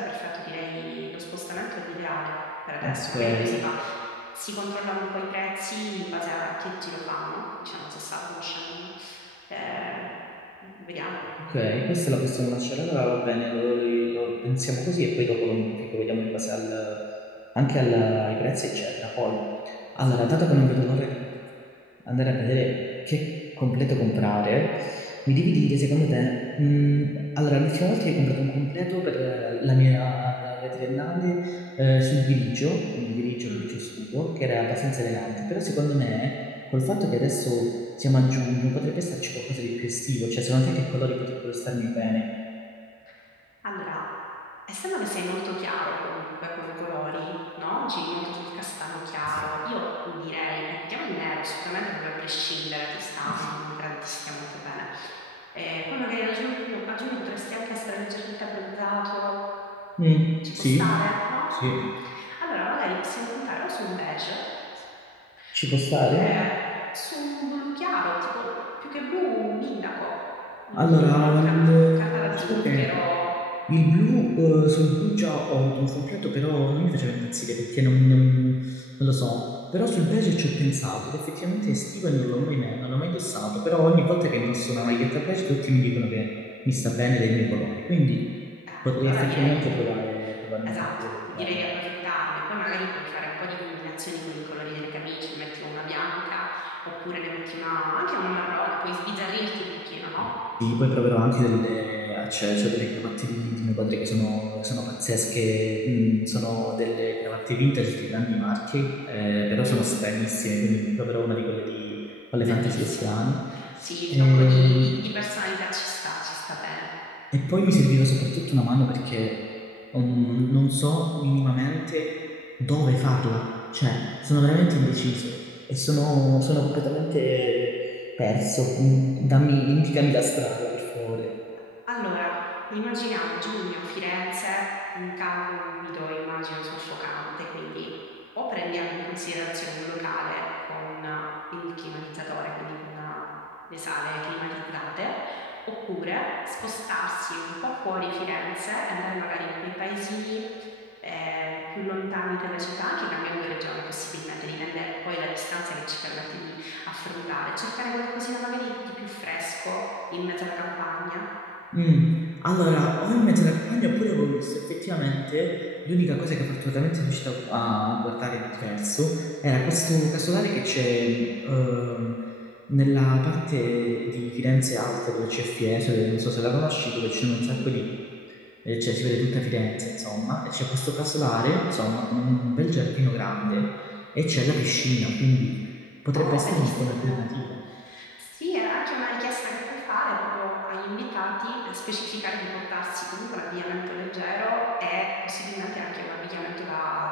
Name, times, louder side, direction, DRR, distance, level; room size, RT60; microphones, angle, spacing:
voice 1, 0.0-2.3 2.7-4.0 4.3-10.2 10.6-11.2 26.0-26.2 33.5-33.8 43.6-44.0 44.7-55.2 55.5-59.4 60.4-61.5 62.0-64.4 65.4-65.6 66.1-66.5 66.9-70.1 70.7-71.6 72.0-73.3 82.4-82.8 88.7-89.8 90.3-90.9 91.3-100.3 109.6-110.0 112.4-113.1 113.5-116.9 131.9-134.6 134.9-137.9 138.4-140.4 140.7-141.2 141.5-143.4 143.7-145.6 145.9-150.7 151.0-159.8 160.1-161.2 177.5-177.8 186.1-186.7 187.0-187.2 187.7-197.1, left 1 dB, 45° left, -3 dB, 1.3 m, -31 dB
voice 2, 2.8-3.6 11.4-17.0 17.6-21.3 22.1-36.4 36.7-37.7 38.0-42.3 53.3-53.5 60.0-61.0 61.5-61.9 65.5-66.4 70.7-72.9 73.7-86.3 86.6-88.3 88.8-91.6 100.6-112.0 112.3-113.4 113.8-115.1 117.3-119.4 119.9-122.2 122.6-125.4 125.7-127.8 128.2-131.3 161.7-165.6 165.8-172.2 172.7-177.8 178.6-185.6 186.0-187.6, left 1 dB, 15° left, -1 dB, 0.7 m, -24 dB
9.4 x 4.7 x 5.1 m, 2.8 s
head